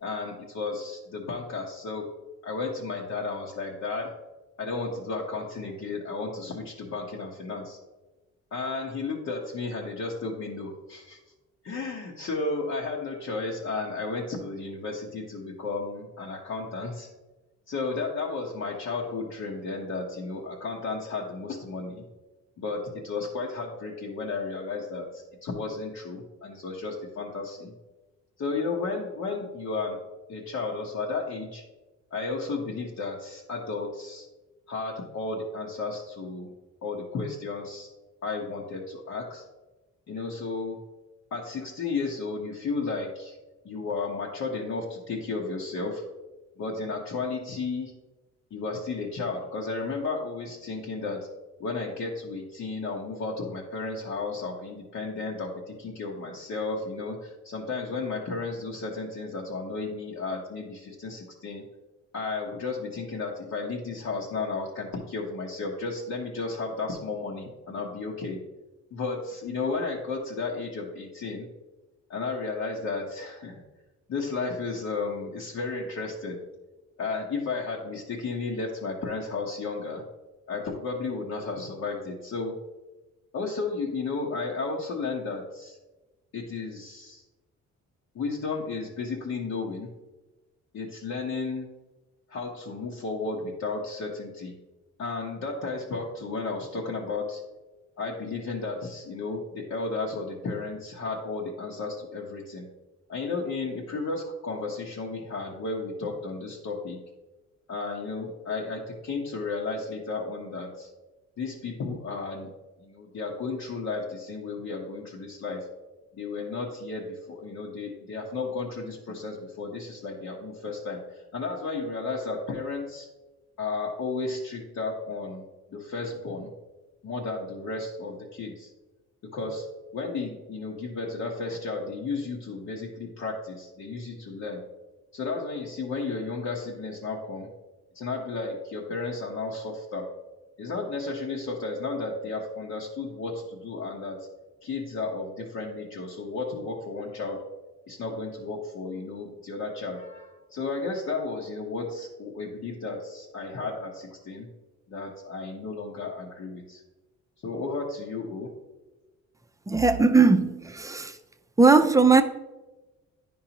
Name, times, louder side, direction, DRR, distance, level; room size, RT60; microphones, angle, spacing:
voice 1, 0.0-2.1 2.4-4.2 4.6-7.8 8.5-11.2 11.6-17.1 17.7-22.0 22.6-27.7 28.4-30.0 30.3-31.6 32.1-34.3 34.7-36.5 36.8-37.9 38.2-39.4 40.1-40.8 41.3-43.4 43.6-46.0 46.6-47.9 48.5-51.3 51.6-61.6 62.1-68.4 68.9-71.5 72.1-73.6 74.1-76.4 77.0-80.0 80.5-82.6 83.3-85.8 86.3-87.2 88.1-89.9 90.7-91.7 92.3-94.5 95.0-97.4 98.0-102.7 103.1-107.0 107.7-110.9 111.4-112.5 112.8-115.7 116.1-123.1 123.6-125.4 125.7-126.5 127.0-128.7 129.2-129.7 129.9-134.6 135.1-137.5 137.9-140.1 140.6-144.3 144.6-147.4 147.9-154.5 154.9-156.8 157.4-158.5, left 3 dB, 60° left, -3 dB, 1.1 m, -33 dB
voice 2, 159.7-161.2 161.6-162.2, right 4 dB, 10° right, 9 dB, 0.5 m, -19 dB
9.6 x 5.5 x 2.9 m, 1.1 s
cardioid pair, 90°, 30 cm